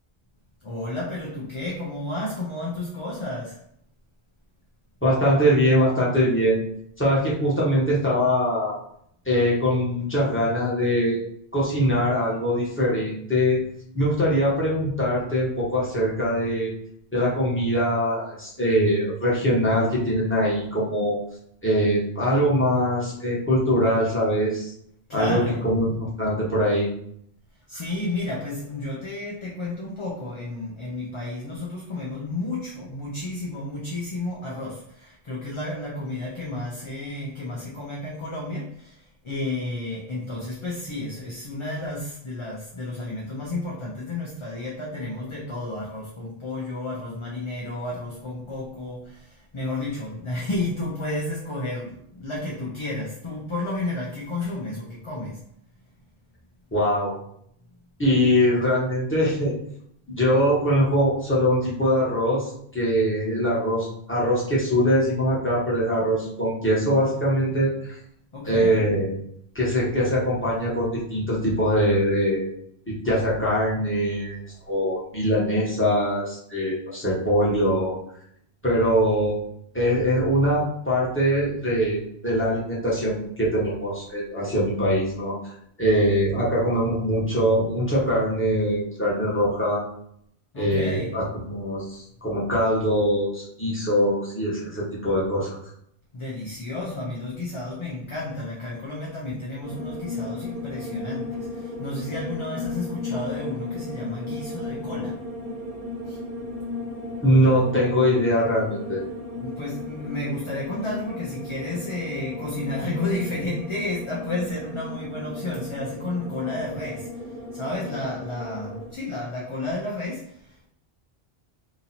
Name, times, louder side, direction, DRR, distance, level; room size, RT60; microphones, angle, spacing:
voice 1, 0.6-3.6 25.1-25.7 27.7-55.4 68.3-68.9 74.6-74.7 90.5-91.1 96.1-105.2 106.0-106.2 109.3-120.6, left 2 dB, 35° left, -3 dB, 0.5 m, -32 dB
voice 2, 5.0-6.6 7.0-8.7 9.2-11.2 11.5-13.6 13.9-16.7 17.1-21.2 21.6-24.7 25.1-26.9 56.7-57.1 58.0-59.5 60.1-68.0 68.5-69.1 69.5-72.4 73.0-74.4 74.7-77.9 78.6-79.4 79.7-85.3 85.8-89.8 90.6-95.6 107.2-109.0, equal, 10° left, -7 dB, 1.2 m, -22 dB
sound 1, 99.6-118.9, left 2 dB, 60° right, 1.2 m, -35 dB
2.9 x 2.7 x 4.1 m, 0.71 s
omnidirectional pair, 1.0 m